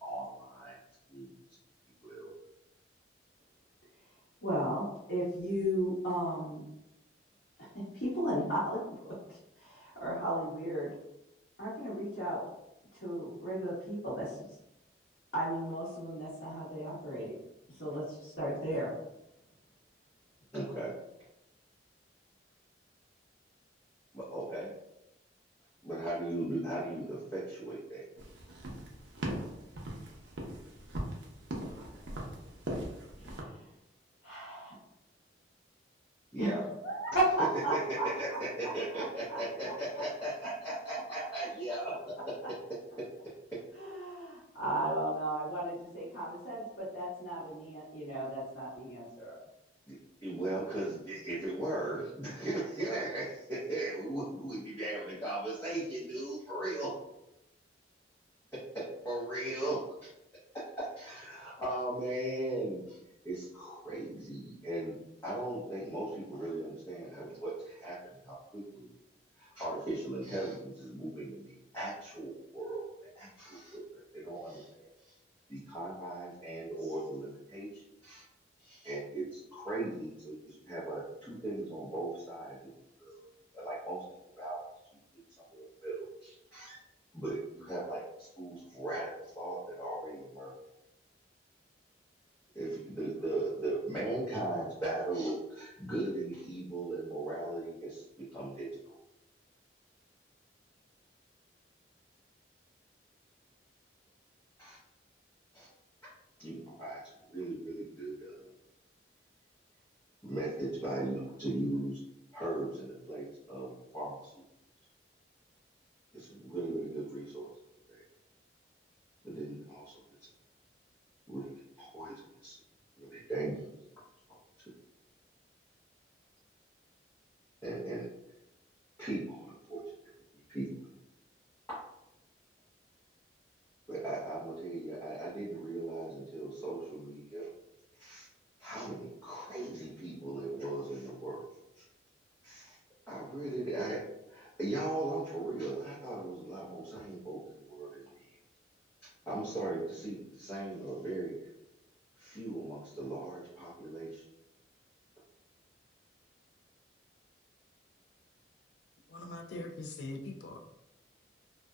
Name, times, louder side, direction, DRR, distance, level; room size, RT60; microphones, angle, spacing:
voice 1, 0.0-0.8 1.1-1.3 2.0-2.3 20.5-20.9 24.1-24.8 25.8-28.0 36.3-36.6 37.1-37.2 37.7-41.9 49.9-56.9 58.7-60.1 60.5-63.0 63.2-65.0 65.2-68.0 68.2-68.9 69.4-75.2 75.5-78.2 78.6-82.6 83.0-83.2 83.5-84.0 84.4-84.6 85.5-86.8 87.1-90.5 92.5-98.0 98.3-99.0 104.6-104.8 105.5-105.7 106.4-107.0 107.3-108.3 110.2-112.0 112.3-114.3 116.1-117.5 117.9-118.0 119.2-119.9 121.3-121.5 121.8-122.6 123.0-123.6 127.6-128.1 129.0-129.8 130.5-130.7 131.7-131.8 133.9-137.5 138.0-138.3 138.6-141.4 141.8-141.9 142.4-142.8 143.1-144.0 144.3-148.0 149.3-151.3 152.2-154.2, right 2 dB, 15° left, -10 dB, 0.6 m, -38 dB
voice 2, 4.4-6.6 7.7-8.8 9.6-10.9 11.6-12.4 13.0-14.4 15.3-17.3 17.8-18.9 33.2-33.4 34.2-34.8 36.4-38.4 38.9-39.4 39.6-39.7 43.7-49.4, right 1 dB, 90° left, -11 dB, 1.1 m, -34 dB
sound 1, 28.2-33.4, right 1 dB, 80° right, 0.5 m, -40 dB
voice 3, 159.1-160.6, left 2 dB, 70° left, 5 dB, 0.3 m, -42 dB
2.6 x 2.1 x 2.2 m, 0.85 s
head